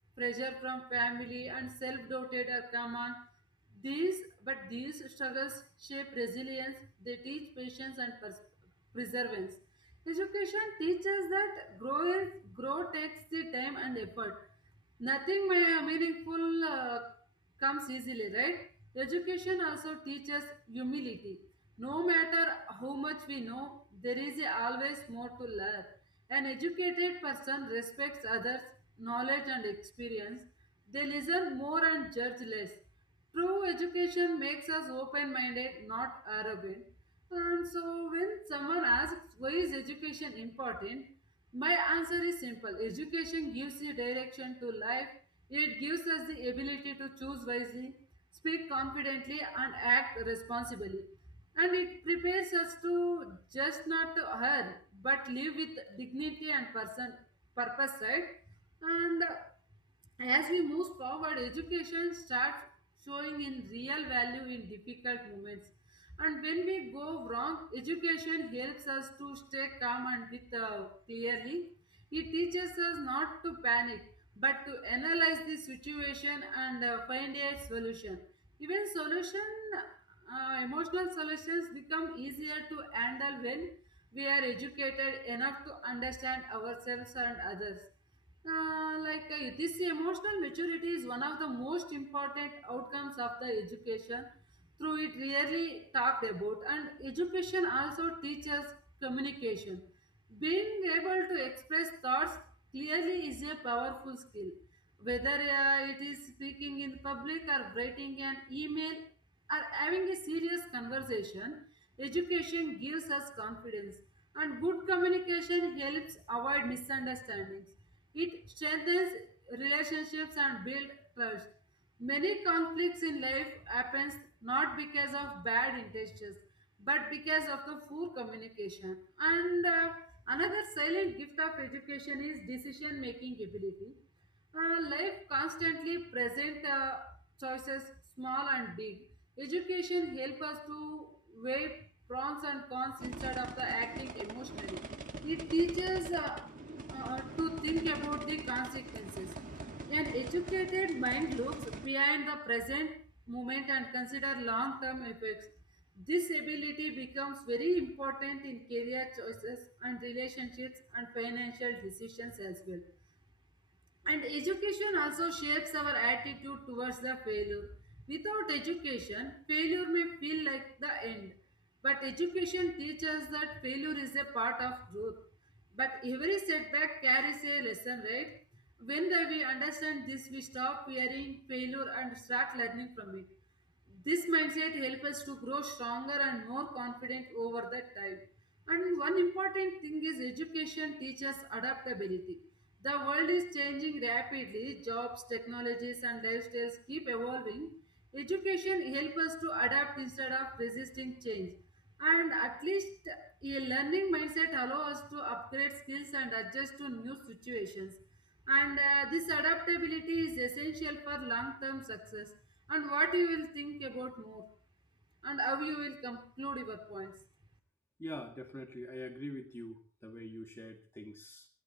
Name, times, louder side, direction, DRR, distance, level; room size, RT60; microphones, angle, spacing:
voice 1, 0.2-3.2 3.7-8.4 8.9-9.5 10.1-14.4 15.0-17.1 17.6-18.7 18.9-21.4 21.8-25.9 26.3-28.7 29.0-30.4 30.9-32.7 33.3-36.8 37.3-41.0 41.5-45.1 45.5-47.9 48.4-51.0 51.5-57.2 57.6-58.3 58.8-59.5 60.2-62.7 63.1-65.7 66.2-71.6 72.1-74.0 74.4-78.2 78.6-79.9 80.3-83.7 84.1-87.8 88.4-94.3 94.8-98.7 99.0-99.8 100.3-102.4 102.7-104.5 105.0-109.0 109.5-111.6 112.0-113.9 114.3-117.6 118.1-121.4 122.0-126.3 126.8-133.9 134.5-137.1 137.4-137.9 138.2-139.0 139.4-144.8 145.2-146.5 146.9-149.3 149.9-152.9 153.3-155.4 156.0-162.8 164.0-167.7 168.1-171.3 171.8-175.2 175.7-178.3 178.8-183.2 183.9-188.2 188.7-192.4 192.8-197.7 198.1-201.5 202.0-207.9 208.5-212.3 212.7-214.5 215.2-217.1, right 2 dB, 25° right, 5 dB, 2.5 m, -35 dB
sound 1, 143.0-151.9, right 2 dB, 40° right, 1.6 m, -44 dB
voice 2, 218.0-221.5, left 1 dB, 10° left, 3 dB, 2.0 m, -45 dB
26.0 x 17.0 x 2.9 m, 0.35 s
head